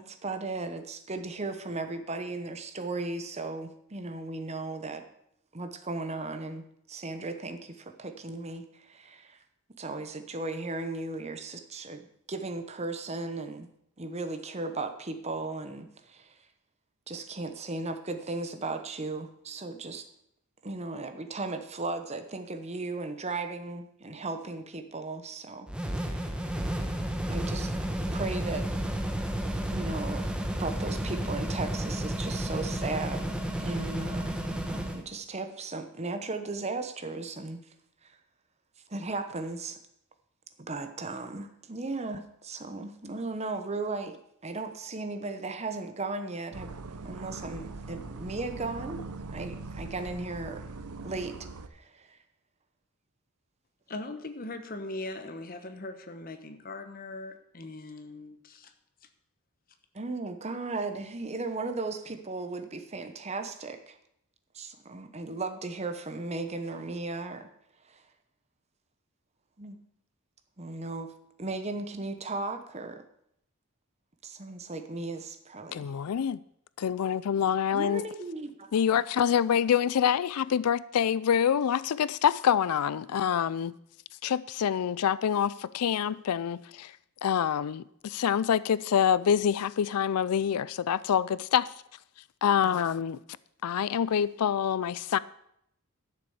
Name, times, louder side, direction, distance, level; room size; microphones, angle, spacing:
voice 1, 0.0-5.0 5.5-9.4 9.8-13.7 14.0-16.3 17.1-20.1 20.6-25.7 26.1-26.6 27.3-27.7 28.1-28.7 29.7-30.3 30.5-37.6 38.0-38.2 38.9-39.8 40.6-46.7 47.0-49.0 49.3-50.6 51.0-51.4 51.7-52.2 59.9-64.0 64.5-67.5 67.8-68.0 69.6-69.8 70.6-71.1 71.4-73.0 74.2-75.9 77.7-79.0, right 3 dB, 30° right, 0.9 m, -36 dB
sound 1, 25.7-35.0, right 1 dB, 5° right, 1.1 m, -32 dB
sound 2, 46.5-51.7, right 3 dB, 85° right, 0.8 m, -41 dB
voice 2, 53.9-58.7, left 2 dB, 40° left, 1.0 m, -40 dB
voice 3, 75.7-76.4 76.8-78.0 78.7-83.7 84.2-87.0 87.2-91.7 92.4-93.2 93.6-95.2, left 8 dB, 85° left, 0.4 m, -26 dB
12.0 x 6.8 x 7.1 m
head